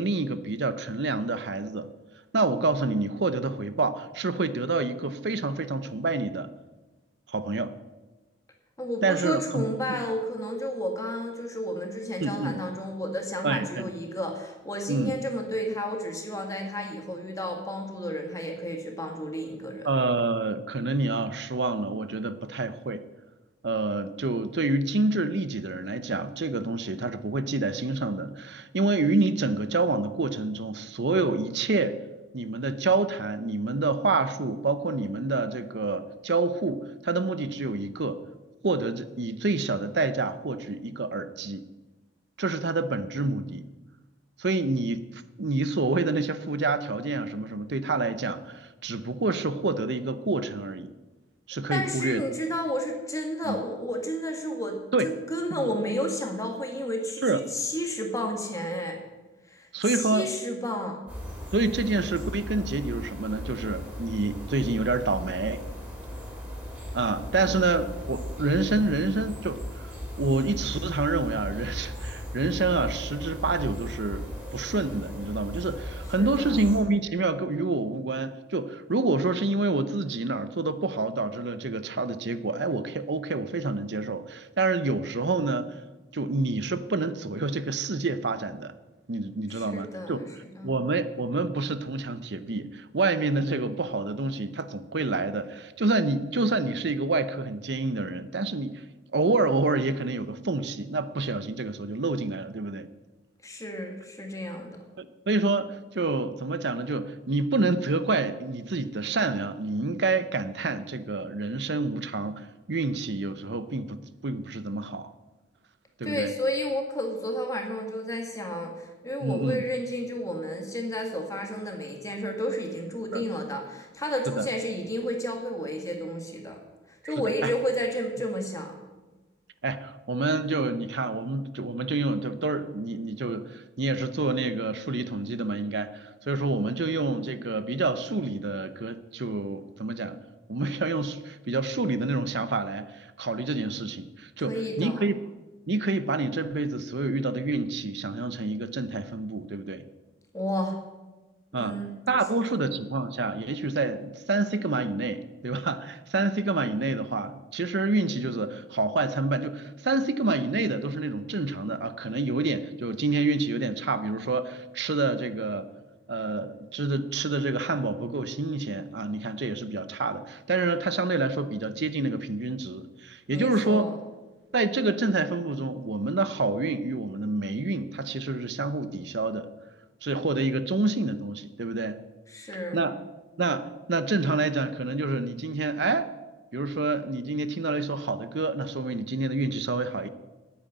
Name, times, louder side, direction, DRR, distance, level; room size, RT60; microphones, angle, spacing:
voice 1, 0.0-1.9 2.3-6.5 7.3-7.7 9.0-9.6 9.9-10.0 12.2-12.6 13.4-13.9 14.9-15.2 19.8-23.0 23.6-32.0 32.3-38.2 38.6-41.6 42.4-43.6 44.4-50.9 51.5-52.2 53.4-53.6 54.9-55.1 55.5-55.7 57.2-57.4 59.7-60.3 61.5-65.6 66.9-69.9 70.2-85.7 86.1-88.7 89.1-90.2 90.6-98.8 99.1-102.9 105.0-115.1 116.0-116.3 119.2-119.6 123.1-123.2 124.3-124.5 127.0-127.5 129.6-140.2 140.5-145.1 145.7-149.8 151.5-151.8 152.1-165.7 166.1-173.9 174.5-179.5 180.0-182.0 182.7-183.0 183.4-186.1 186.5-190.1, right 3 dB, 70° right, 14 dB, 0.8 m, -28 dB
voice 2, 8.8-19.9 43.2-43.3 51.7-59.0 59.5-61.0 67.4-67.6 76.2-76.6 89.5-90.8 103.4-104.8 116.0-126.6 126.9-128.7 144.4-145.0 150.3-150.8 151.5-151.9 152.5-152.7 173.3-174.0 182.3-182.9, equal, 20° left, 3 dB, 1.8 m, -32 dB
sound 1, 61.1-76.8, left 1 dB, 10° right, 4.0 m, -37 dB
9.1 x 9.0 x 9.2 m, 1.1 s
head